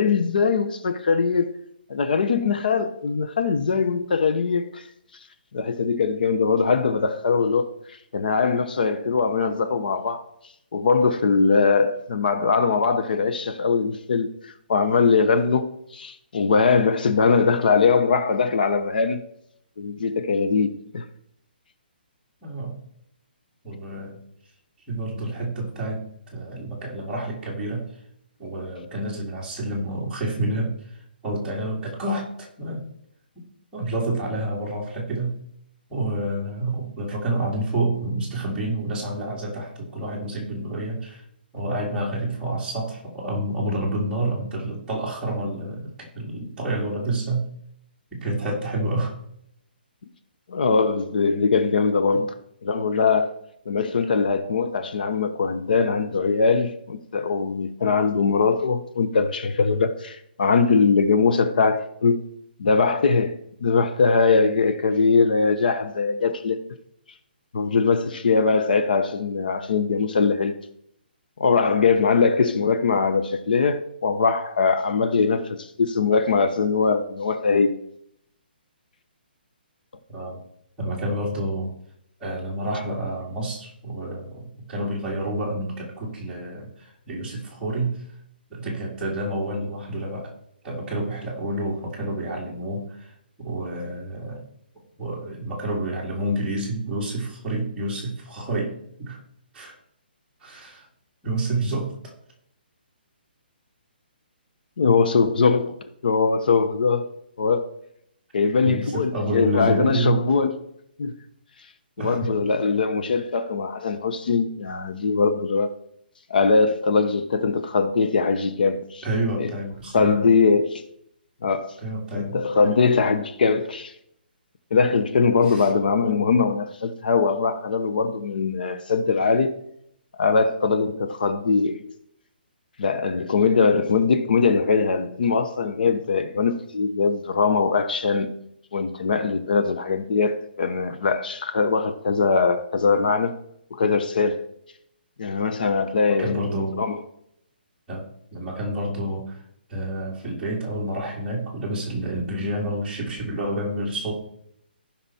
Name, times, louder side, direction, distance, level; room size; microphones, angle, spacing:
voice 1, 0.0-1.6 1.9-4.8 5.5-7.7 8.1-10.2 10.7-19.2 19.8-21.0 50.5-52.4 52.6-53.3 53.7-62.3 62.6-66.6 67.5-70.5 71.4-77.7 104.8-105.8 106.0-107.1 107.4-107.7 108.3-110.6 111.0-111.1 112.0-115.7 116.3-119.1 119.4-119.5 119.9-120.8 121.4-121.7 122.1-123.9 124.7-129.5 130.2-131.9 132.8-138.4 138.7-143.3 143.7-144.5 145.2-146.4 146.8-147.0, left 5 dB, 55° left, 0.9 m, -21 dB
voice 2, 22.4-22.7 23.6-24.2 24.9-26.1 26.3-27.9 28.4-32.9 33.4-33.5 33.7-35.4 35.9-41.2 41.5-47.5 48.1-49.2 52.1-52.2 80.1-80.4 80.8-81.7 82.2-88.0 88.5-90.3 90.6-93.1 93.4-94.4 94.8-99.2 99.5-99.7 100.4-100.9 101.2-101.9 108.6-110.2 112.0-112.4 119.0-120.3 121.8-122.4 125.5-125.7 146.1-146.7 147.9-148.0 148.3-149.4 149.7-154.1, right 1 dB, 10° right, 2.0 m, -29 dB
14.5 x 5.9 x 4.3 m
hypercardioid pair, 175°, 6 cm